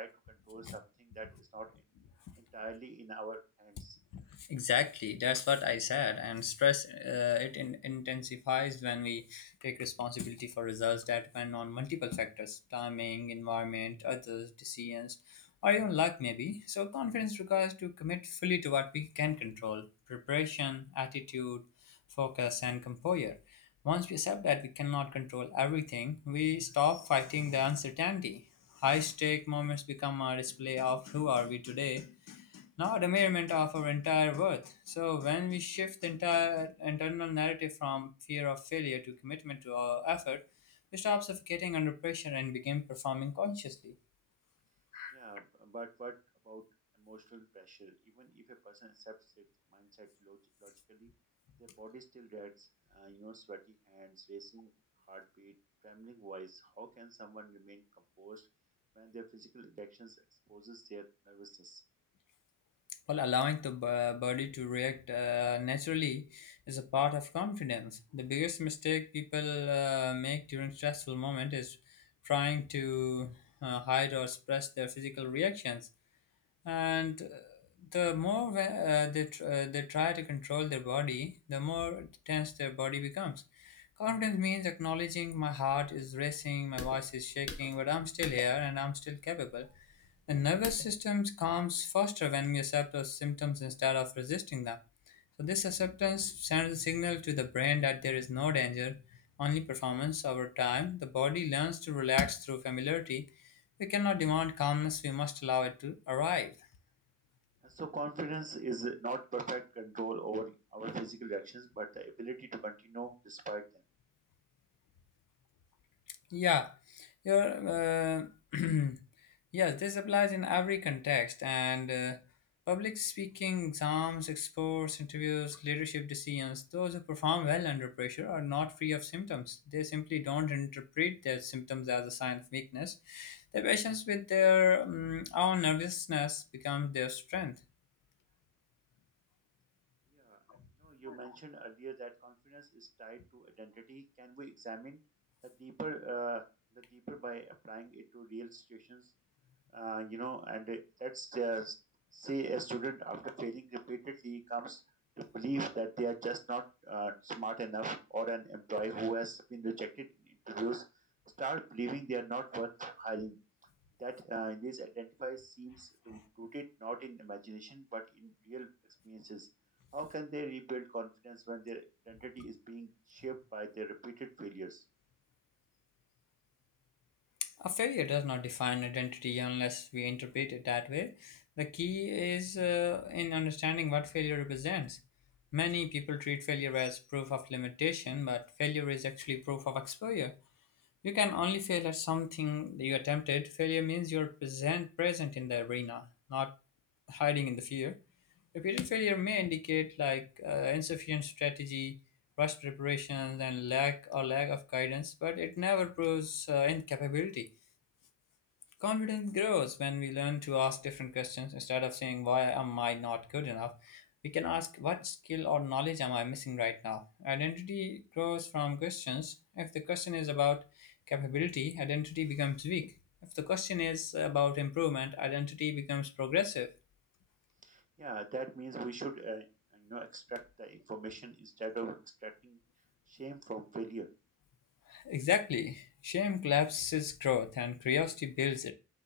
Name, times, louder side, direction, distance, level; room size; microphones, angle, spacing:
voice 1, 0.0-1.7 2.5-4.0 45.1-46.1 46.4-46.6 47.0-49.1 49.7-51.1 51.8-54.7 55.1-55.5 55.8-57.8 58.2-58.5 59.0-60.2 60.5-61.8 107.6-113.6 140.1-140.4 140.8-145.0 145.4-146.4 146.9-149.1 149.7-151.8 152.1-154.8 155.2-160.8 161.4-163.4 164.0-168.7 169.0-169.5 169.9-174.8 227.6-229.5 229.7-232.6 233.1-234.1, right 3 dB, 25° right, 0.6 m, -42 dB
voice 2, 4.5-28.4 28.8-40.4 40.9-43.9 44.9-45.2 63.1-71.8 72.3-73.3 73.6-75.9 76.6-77.6 77.9-89.7 90.3-94.8 95.4-99.0 99.4-103.3 103.8-106.5 116.3-119.0 119.5-122.2 122.7-137.6 141.1-141.4 177.4-185.0 185.5-190.3 191.0-196.0 196.3-196.5 197.1-198.0 198.5-202.0 202.4-207.5 208.8-222.9 223.3-226.7 234.9-238.7, left 9 dB, 85° left, 0.6 m, -33 dB
sound 1, 85.3-91.0, left 4 dB, 45° left, 0.8 m, -46 dB
5.5 x 2.2 x 3.7 m
wide cardioid pair, 180°, 32 cm